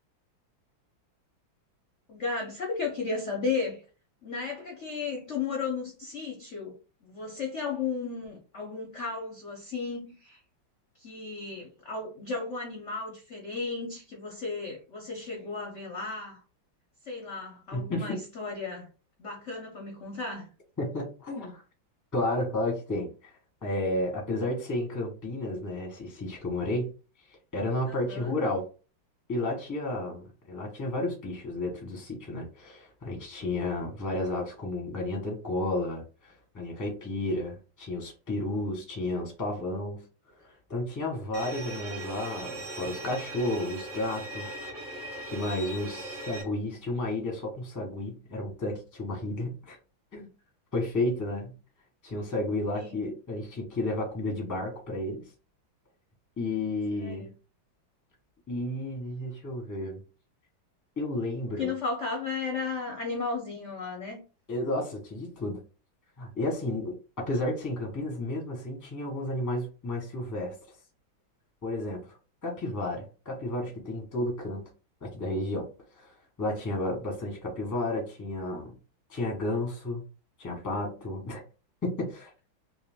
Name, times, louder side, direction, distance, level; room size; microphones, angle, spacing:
voice 1, 2.1-3.8 4.2-6.8 7.0-10.4 11.0-16.4 17.0-18.9 19.2-20.5 27.9-28.4 52.7-53.0 56.9-57.3 61.6-64.2, left 4 dB, 60° left, 0.7 m, -34 dB
voice 2, 17.7-18.2 20.8-21.6 22.1-23.3 23.6-26.9 27.5-28.7 29.3-40.0 40.4-44.7 45.3-49.8 50.1-50.3 50.7-51.6 52.0-55.2 56.4-57.3 58.5-60.0 61.0-61.7 64.5-65.6 66.2-70.5 71.6-72.2 72.4-74.6 75.0-75.7 76.0-78.7 79.1-80.0 80.4-81.4 81.8-82.3, left 1 dB, 15° left, 0.6 m, -32 dB
Bowed string instrument, 41.3-46.4, right 1 dB, 40° right, 0.8 m, -39 dB
3.2 x 2.7 x 3.5 m
omnidirectional pair, 2.3 m